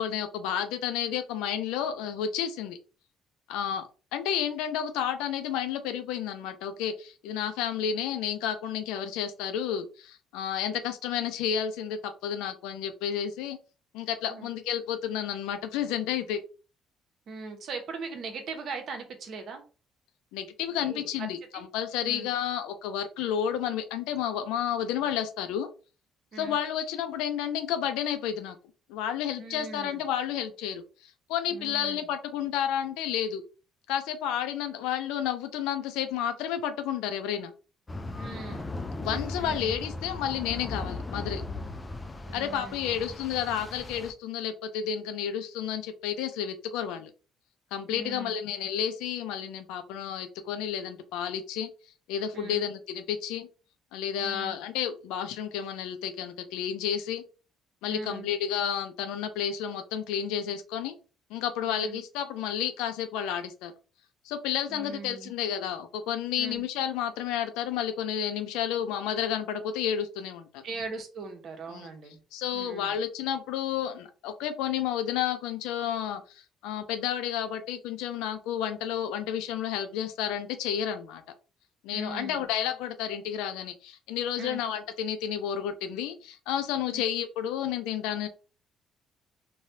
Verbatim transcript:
అనే ఒక బాధ్యతనేది ఒక మైండ్‌లో ఆహ్, వచ్చేసింది. ఆహ్, అంటే ఏంటంటే ఒక థాట్ అనేది మైండ్‌లో పెరిగిపోయిందనమాట. ఓకే. ఇది నా ఫ్యామిలీనే. నేను కాకుండా ఇంకెవరు చేస్తారు? ఆహ్, ఎంత కష్టమైనా చేయాల్సిందే తప్పదు నాకు అని జెప్పేసేసి ఇంకట్లా హ్మ్. ముందుకెళ్ళిపోతున్నాననమాట ప్రెజెంట్ అయితే. హ్మ్. సో, ఎప్పుడు మీకు నెగెటివ్‌గా అయితే అనిపిచ్చలేదా? నెగెటివ్‌గా ఈ అనిపిచ్చింది. పరిస్థితి? హ్మ్. కంపల్సరీగా ఒక వర్క్ లోడ్ మనం అంటే మా వ మా వదిన వాళ్ళొస్తారు. సో, హ్మ్. వాళ్ళు వచ్చినప్పుడేంటంటే ఇంకా బర్డెన్ అయిపోయిద్ది నాకు. వాళ్ళు హెల్ప్ హ్మ్. చేస్తారంటే వాళ్ళు హెల్ప్ చేయరు. పోనీ హ్మ్. పిల్లల్ని పట్టుకుంటారా అంటే లేదు. కాసేపు ఆడినంత వాళ్ళు నవ్వుతున్నంత సేపు మాత్రమే పట్టుకుంటారు ఎవరైనా. హ్మ్. వన్స్ వాళ్ళు హ్మ్. ఏడిస్తే మళ్ళీ నేనే కావాలి మదరే. అరే పాప హ్మ్. ఏడుస్తుంది గదా! ఆకలికి ఏడుస్తుందో లేకపోతే దేనికన్నా ఏడుస్తుందో అని చెప్పైతే అసలు వెతుక్కోరు వాళ్ళు. కంప్లీట్‌గా హ్మ్. మళ్ళీ నేనెళ్ళేసి మళ్ళీ నేను పాపను ఎత్తుకొని లేదంటే పాలిచ్చి, లేదా ఫుడ్ హ్మ్. ఏదన్నా తినిపిచ్చి, లేదా హ్మ్. అంటే బాత్రూమ్‌కేమన్నా ఎళ్తే గనక క్లీన్ చేసి, మళ్ళీ హ్మ్. కంప్లీట్‌గా తనున్న ప్లేస్‌లో మొత్తం క్లీన్ చేసేసుకొని, ఇంకప్పుడు హ్మ్. వాళ్ళకిస్తే అప్పుడు మళ్ళీ కాసేపు వాళ్ళు ఆడిస్తారు. సో, పిల్లల సంగతి హ్మ్. తెలిసిందే గదా! ఒక కొన్ని హ్మ్. నిమిషాలు మాత్రమే ఆడతారు. మళ్ళీ కొన్ని నిమిషాలు మా మదర్ కనపడకపోతే ఏడుస్తూనే ఉంటారు. ఏడుస్తూ ఉంటారు. హ్మ్. అవునండి. సో, హ్మ్. వాళ్ళొచ్చినప్పుడు న ఓకే. పోనీ మా వదిన కొంచెం ఆహ్, పెద్దావిడ గాబట్టి కొంచెం నాకు వంటలో వంట విషయంలో హెల్ప్ జేస్తారంటే చెయ్యరనమాట. నేను అంటే ఒక హ్మ్. డైలాగ్ కొడతారు ఇంటికి రాగానే. "ఇన్ని రోజులు హ్మ్. నా వంట తిని తిని బోర్ గొట్టింది. ఆహ్, సో, నువ్వు హ్మ్. చెయ్యి ఇప్పుడు నేను తింటాను."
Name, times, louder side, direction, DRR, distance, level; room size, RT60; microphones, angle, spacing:
voice 1, 0.0-2.8 3.5-13.6 13.9-16.4 20.3-25.7 26.4-28.6 28.9-30.8 31.3-33.4 33.9-37.5 39.0-41.4 42.3-47.1 47.7-51.7 52.1-53.5 53.9-57.2 57.8-60.9 61.3-63.7 64.2-70.6 71.7-71.9 72.3-81.2 81.8-88.3, left 9 dB, 80° left, 8 dB, 0.4 m, -31 dB
voice 2, 17.3-19.6 20.8-21.6 22.0-22.3 26.3-26.6 29.4-30.0 31.5-32.1 38.2-38.8 39.3-39.7 42.2-43.1 47.9-48.5 52.3-52.6 54.2-54.5 57.9-58.3 61.7-62.0 64.7-65.3 66.4-66.6 70.6-72.2 72.5-73.0 81.9-82.5 84.4-84.6 86.9-87.0, right 4 dB, 60° right, 5 dB, 0.9 m, -40 dB
sound 1, 37.9-44.1, left 2 dB, 25° left, 0.4 m, -37 dB
3.2 x 2.3 x 2.6 m, 0.35 s
supercardioid pair, 60°, 0 cm